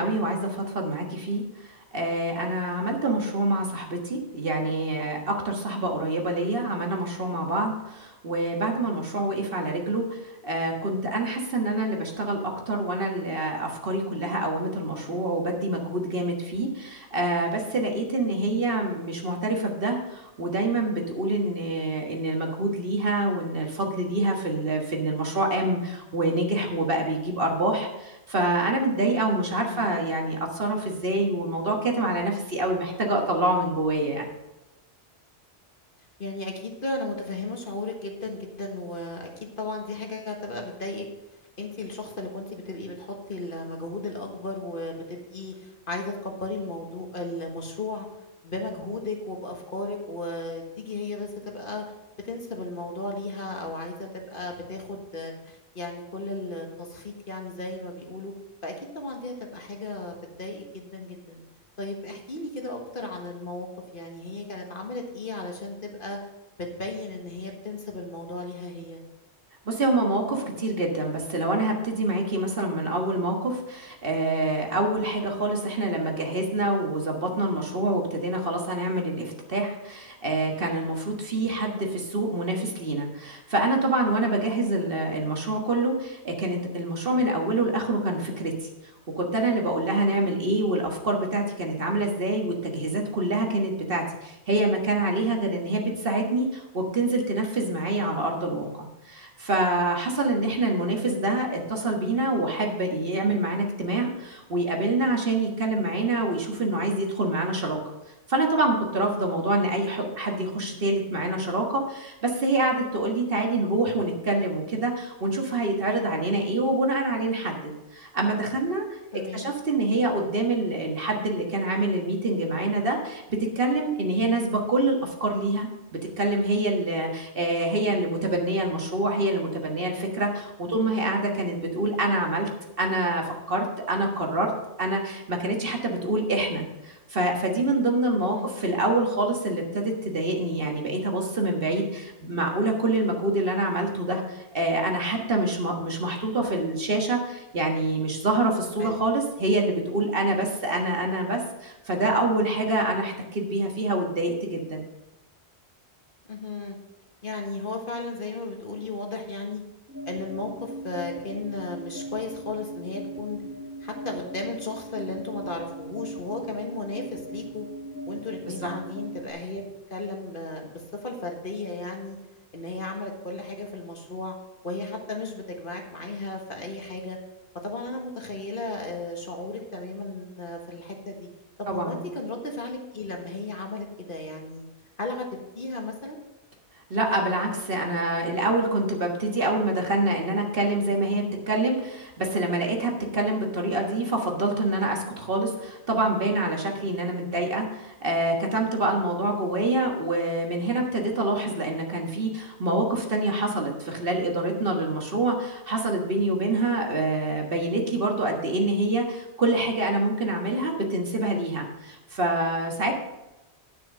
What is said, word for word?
قوي وعايزه افضفض معاكي فيه. آه، انا عملت مشروع مع صاحبتي، يعني آه، اكتر صاحبه قريبه ليا، عملنا مشروع مع بعض. وبعد ما المشروع وقف على رجله آه، كنت انا حاسه ان انا اللي بشتغل اكتر، وانا اللي آه، افكاري كلها قومت المشروع وبدي مجهود جامد فيه. آه، بس لقيت ان هي مش معترفه بده، ودايما بتقول ان ان المجهود ليها وان الفضل ليها في ال- في ان المشروع قام ونجح وبقى بيجيب ارباح. فانا متضايقه ومش عارفه يعني اتصرف ازاي، والموضوع كاتم على نفسي قوي، محتاجه اطلعه من جوايا يعني. يعني أكيد أنا متفهمة شعورك جدا جدا، وأكيد طبعا دي حاجة هتبقى بتضايقك. انتي الشخص اللي كنتي بتبقي بتحطي المجهود الأكبر، وبتبقي عايزة تكبري الموضوع المشروع بمجهودك وبأفكارك، وتيجي هي بس تبقى بتنسب الموضوع ليها، أو عايزة تبقى بتاخد يعني كل التصفيق، يعني زي ما بيقولوا. فأكيد طبعا دي هتبقى حاجة بتضايقك جدا جدا. طيب احكي لي كده اكتر عن المواقف، يعني هي كانت عملت ايه علشان تبقى بتبين ان هي بتنسب الموضوع ليها هي؟ بصي، هما مواقف كتير جدا، بس لو انا هبتدي معاكي مثلا من اول موقف. آه، اول حاجه خالص، احنا لما جهزنا وظبطنا المشروع وابتدينا خلاص هنعمل الافتتاح، آه، كان المفروض في حد في السوق منافس لينا. فانا طبعا وانا بجهز ال- المشروع كله، آه، كانت المشروع من اوله لاخره كان فكرتي، وكنت انا اللي بقول لها نعمل ايه، والافكار بتاعتي كانت عامله ازاي، والتجهيزات كلها كانت بتاعتي. هي ما كان عليها غير ان هي بتساعدني وبتنزل تنفذ معايا على ارض الواقع. فحصل ان احنا المنافس ده اتصل بينا وحب يعمل معانا اجتماع ويقابلنا عشان يتكلم معانا ويشوف انه عايز يدخل معانا شراكة. فانا طبعا كنت رافضه موضوع ان اي ح- حد يخش تالت معانا شراكه. بس هي قعدت تقول لي تعالي نروح ونتكلم وكده ونشوف هيتعرض علينا ايه وبناء عليه نحدد. اما دخلنا تمام. اكتشفت ان هي قدام ال- الحد اللي كان عامل الميتنج معانا ده بتتكلم ان هي ناسبه كل الافكار ليها، بتتكلم هي اللي آه، هي اللي متبنيه المشروع، هي اللي متبنيه الفكره. وطول ما هي قاعده كانت بتقول انا عملت، انا فكرت، انا قررت، انا ما كانتش حتى بتقول احنا. ف- فدي من ضمن المواقف في الاول خالص اللي ابتدت تضايقني، يعني بقيت ابص من بعيد. معقوله كل المجهود اللي انا عملته ده آه، انا حتى مش م- مش محطوطه في الشاشه، يعني مش ظاهره في الصوره ايوه. خالص، هي اللي بتقول انا بس انا انا بس. فده اول حاجه انا احتكيت بيها فيها واتضايقت جدا. مهم. يعني هو فعلا زي ما بتقولي، واضح يعني ان الموقف آه، كان آه، مش كويس خالص، ان هي تكون حتى قدام الشخص اللي انتوا ما تعرفوهوش، وهو كمان منافس ليكوا، وانتوا الاتنين بالظبط. قاعدين، تبقى هي بتتكلم ب- بالصفة الفردية، يعني ان هي عملت كل حاجة في المشروع، وهي حتى مش بتجمعك معاها في اي حاجة. فطبعا انا متخيلة آه، شعورك تماما آه، في الحتة دي. طب هو انت طبعا. كان رد فعلك ايه لما هي عملت كده؟ يعني هل عاتبتيها مثلا؟ لأ بالعكس، أنا الأول كنت بابتدي أول ما دخلنا إن أنا أتكلم زي ما هي بتتكلم. بس لمّا لقيتها بتتكلم بالطريقة دي ففضّلت إن أنا أسكت خالص. طبعًا باين على شكلي إن أنا متضايقة. آآ كتمت بقى الموضوع جوايا، ومن هنا ابتديت ألاحظ، لإن كان في مواقف تانية حصلت في خلال إدارتنا للمشروع، حصلت بيني وبينها. آآ بيّنت لي برضه قد إيه إن هي كل حاجة أنا ممكن أعملها بتنسبها ليها. فساعت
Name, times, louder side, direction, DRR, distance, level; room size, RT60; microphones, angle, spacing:
voice 1, 0.0-1.7 1.9-34.3 69.6-88.7 89.2-107.8 108.3-132.5 132.8-134.5 134.8-154.8 168.5-168.7 181.7-182.0 186.9-212.9, right 2 dB, 55° right, 1 dB, 1.7 m, -26 dB
voice 2, 36.2-41.0 41.6-48.1 48.4-51.8 52.2-58.3 58.6-61.4 61.8-63.7 63.9-66.2 66.6-69.0 84.5-84.8 95.8-95.9 100.5-100.7 119.1-119.5 130.7-131.2 138.2-138.6 148.8-149.0 156.3-156.8 157.2-159.6 160.1-163.4 163.8-167.7 168.1-169.6 169.9-172.2 172.5-174.3 174.6-177.2 177.6-181.3 181.6-184.6 185.0-185.3 185.5-186.2, left 2 dB, 50° left, 2 dB, 1.6 m, -35 dB
sound 1, 159.9-169.3, right 1 dB, 15° right, 1.1 m, -39 dB
10.0 x 6.0 x 6.3 m, 1.0 s
omnidirectional pair, 1.1 m